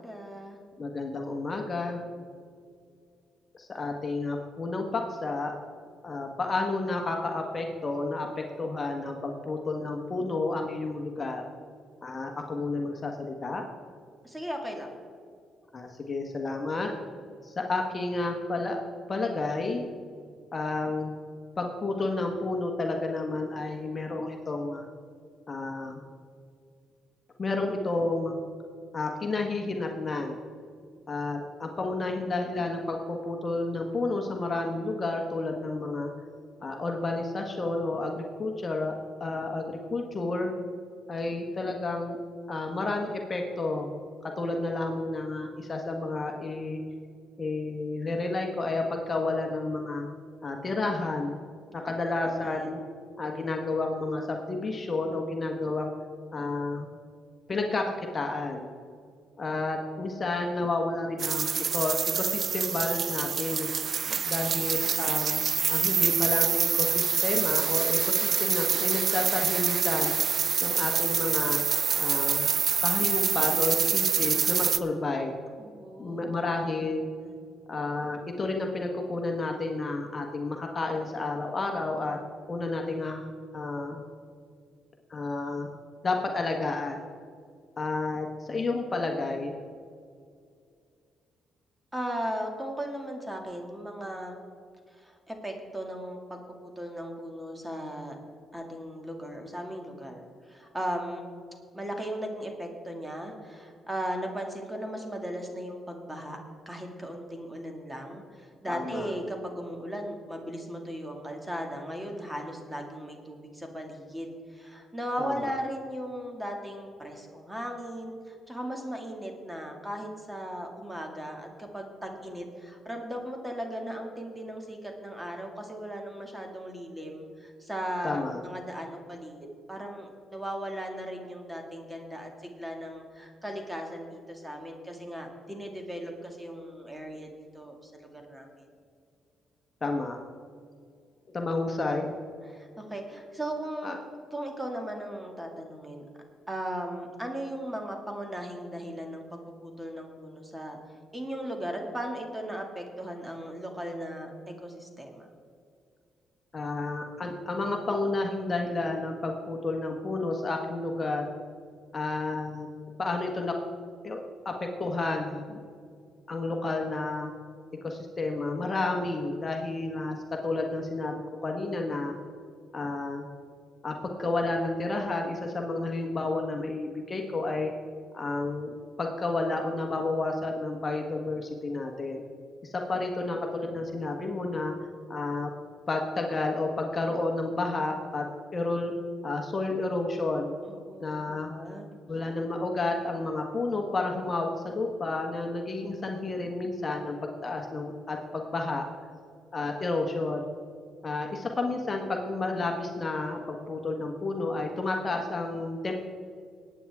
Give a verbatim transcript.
Ga Magandang umaga. Sa ating, ah, unang paksa, ah, paano nakakaapekto o naapektuhan ang pagputol ng puno ang iyong lugar? Ah, ako muna magsasalita? Sige, okey lang. Ah, sige salamat. Sa aking, ah, pala palagay, ang pagputol ng puno talaga naman ay mayroong itong, ah, meron itong, ah, kinahihinatnan. At ang pangunahing dahilan ng pagpuputol ng puno sa maraming lugar tulad ng mga, ah, urbanisasyon o agriculture ah, agriculture ay talagang, ah, maraming epekto. Katulad na lamang ng, ah, isa sa mga i ire-rely ko ay ang pagkawala ng mga, ah, tirahan na kadalasan, ah, ginagawang mga subdivision o ginagawang, ah, pinagkakakitaan. At minsan nawawala rin ang eco ecosystem balance natin dahil, ah, ang hindi palaging ekosistema o ecosystem natin ay nagtatahimikan ng ating mga, ah, kahayupan or species na mag-survive. Ma marahil, ah, ito rin ang pinagkukunan natin ng ating makakain sa araw-araw at una nating, ah, ah, ah, dapat alagaan. At sa iyong palagay? Ah, tungkol naman sa'kin yung mga epekto ng pagpuputol ng puno sa ating lugar, sa aming lugar. Um, malaki yung naging epekto niya. Ah, napansin ko na mas madalas na yung pagbaha kahit kaunting ulan lang. Dati Tama. kapag umuulan mabilis matuyo ang kalsada, ngayon halos laging may tubig sa paligid. Nawawala Tama. rin yung dating preskong hangin, tsaka mas mainit na kahit sa umaga at kapag tag-init ramdam mo talaga na ang tindi ng sikat ng araw kasi wala ng masyadong lilim sa mga Tama. daan o paligid. Parang nawawala na rin yung dating ganda at sigla ng kalikasan dito sa'min kasi nga dine-develop kasi yung area dito sa lugar namin. Tama. Tamang husay. Okey. So kung Ah kung ikaw naman ang tatanungin, um, ano yung mga pangunahing dahilan ng pagpuputol ng puno sa inyong lugar at paano ito naapektuhan ang lokal na ekosistema? Ah, ang ang mga pangunahing dahilan ng pagputol ng puno sa aking lugar, ah, paano ito nak yu apektuhan ang lokal na ekosistema, marami dahil nga katulad ng sinabi ko kanina na, ah, ah, pagkawala ng tirahan isa sa mga halimbawa na maibibigay ko ay ang pagkawala o nababawasan ng biodiversity natin. Isa pa rito na katulad ng sinabi mo na, ah, pagtagal o pagkaroon ng baha at erol ah, soil erosion na Oo, 'di ba? wala ng maugat ang mga puno para humawak sa lupa na nagiging sanhi rin minsan ng pagtaas ng at pagbaha at erosion. Ah, isa pa minsan 'pag malabis na pagputol ng puno ay tumataas ang temp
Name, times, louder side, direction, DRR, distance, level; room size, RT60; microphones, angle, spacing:
voice 1, 0.0-0.6 14.2-14.9 51.8-52.7 75.6-76.2 77.2-77.4 91.9-94.4 95.0-98.2 98.5-100.2 100.5-101.3 101.7-106.4 106.7-138.7 142.5-144.0 144.3-146.0 146.5-150.8 151.1-155.3 190.7-191.9, equal, 10° right, 2 dB, 2.1 m, -37 dB
voice 2, 0.8-2.0 3.5-5.5 6.0-11.4 12.0-13.6 15.7-16.9 17.4-18.8 19.1-19.8 20.5-21.1 21.6-24.8 25.5-26.0 27.4-28.4 28.9-30.4 31.1-36.1 36.6-38.9 39.2-40.5 41.1-42.2 42.5-43.9 44.2-46.8 47.4-50.1 50.4-51.3 51.7-52.8 53.2-55.9 56.3-56.9 57.5-58.7 59.4-63.7 64.2-70.1 70.6-71.6 72.0-72.5 72.8-75.3 76.0-77.1 77.7-82.2 82.5-84.0 85.1-85.7 86.0-87.0 87.8-89.5 108.7-109.1 115.2-115.5 128.0-128.4 139.8-140.2 141.3-142.1 143.8-144.0 156.5-161.3 161.9-162.7 163.0-163.5 164.0-164.2 164.4-165.6 166.3-167.3 167.8-170.2 170.4-172.2 172.7-173.3 173.8-177.7 178.1-182.2 182.6-184.7 185.1-185.5 185.9-188.3 188.5-188.9 189.2-190.5 191.0-191.5 192.1-198.8 199.5-200.4 201.0-205.9, left 3 dB, 35° left, 2 dB, 1.3 m, -31 dB
sound 1, 61.2-74.8, right 6 dB, 50° right, 0.5 m, -26 dB
19.5 x 8.9 x 3.6 m, 2.3 s
cardioid pair, 90°, 0 cm